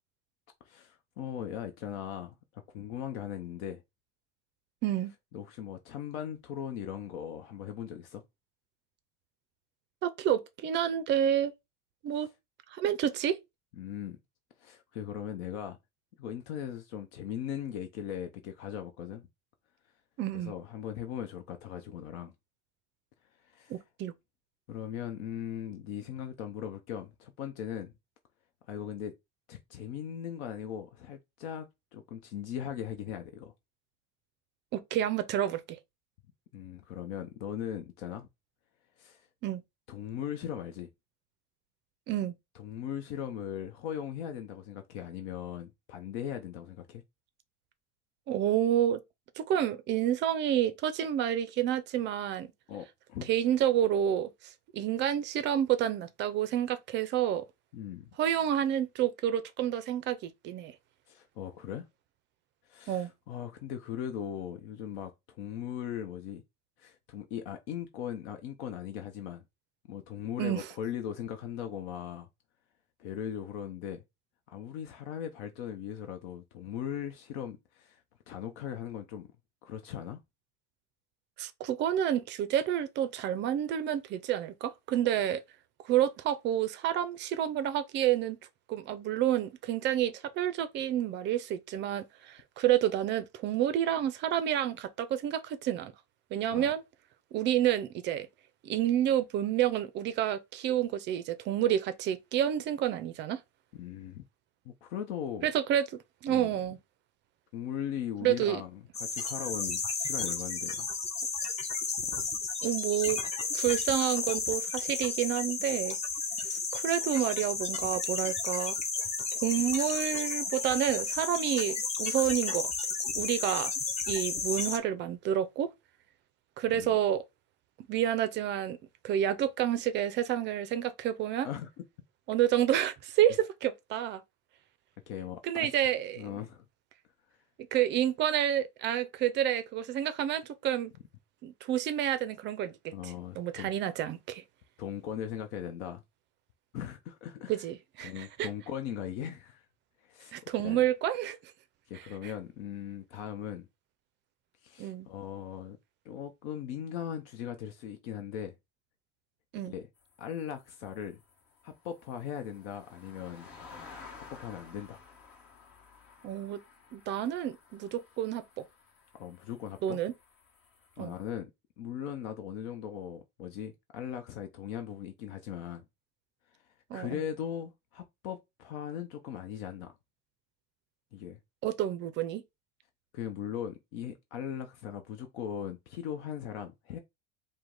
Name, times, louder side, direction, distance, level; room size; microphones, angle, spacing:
voice 1, 0.6-3.8 5.3-8.2 12.2-12.3 13.8-14.2 14.6-15.8 16.2-19.3 20.3-22.3 23.4-23.7 24.7-27.9 28.7-29.1 29.5-33.5 36.5-38.3 39.0-39.3 39.9-40.9 42.6-47.0 52.7-53.3 57.7-58.1 61.1-61.9 62.7-66.4 66.8-69.4 69.9-72.3 73.0-74.0 74.5-78.0 78.3-79.3 79.6-80.2 96.5-96.7 103.8-104.2 104.6-105.5 106.3-106.5 107.5-110.9 112.0-112.3 126.7-127.0 131.4-131.7 135.1-135.7 136.2-136.6 142.9-143.7 144.8-146.0 146.7-147.6 148.0-149.6 150.0-150.8 151.9-153.7 154.6-155.8 156.0-158.5 159.6-159.9 160.2-161.2 161.6-163.5 164.3-165.0 169.2-170.0 171.0-171.5 171.8-175.8 176.9-179.9 181.1-181.4 183.1-187.0, left 9 dB, 75° left, 0.8 m, -39 dB
voice 2, 4.8-5.1 10.0-11.5 12.0-12.3 12.7-13.4 20.2-20.5 23.7-24.1 34.7-35.8 39.4-39.6 42.1-42.3 48.3-49.0 49.4-52.5 53.3-57.4 58.2-60.8 62.9-63.1 70.4-70.7 81.4-85.4 85.8-88.4 88.7-95.9 96.3-96.8 97.3-98.3 98.6-103.4 105.4-105.8 106.2-106.8 108.2-108.6 112.6-113.2 113.5-116.0 116.4-118.8 119.4-122.7 123.1-123.7 124.1-125.7 126.6-127.2 127.9-128.8 129.0-131.5 132.3-134.2 135.4-136.3 137.7-140.9 141.4-144.4 147.5-148.5 150.3-151.4 151.9-152.3 154.8-155.1 159.5-159.7 166.2-166.6 166.9-168.6 169.8-170.1 171.0-171.1 176.9-177.2 181.6-182.4, right 11 dB, 35° right, 0.4 m, -29 dB
sound 1, 108.9-124.8, left 4 dB, 20° left, 0.6 m, -33 dB
sound 2, 160.0-171.3, left 5 dB, 40° left, 1.3 m, -54 dB
4.9 x 2.2 x 3.7 m
cardioid pair, 155°, 33 cm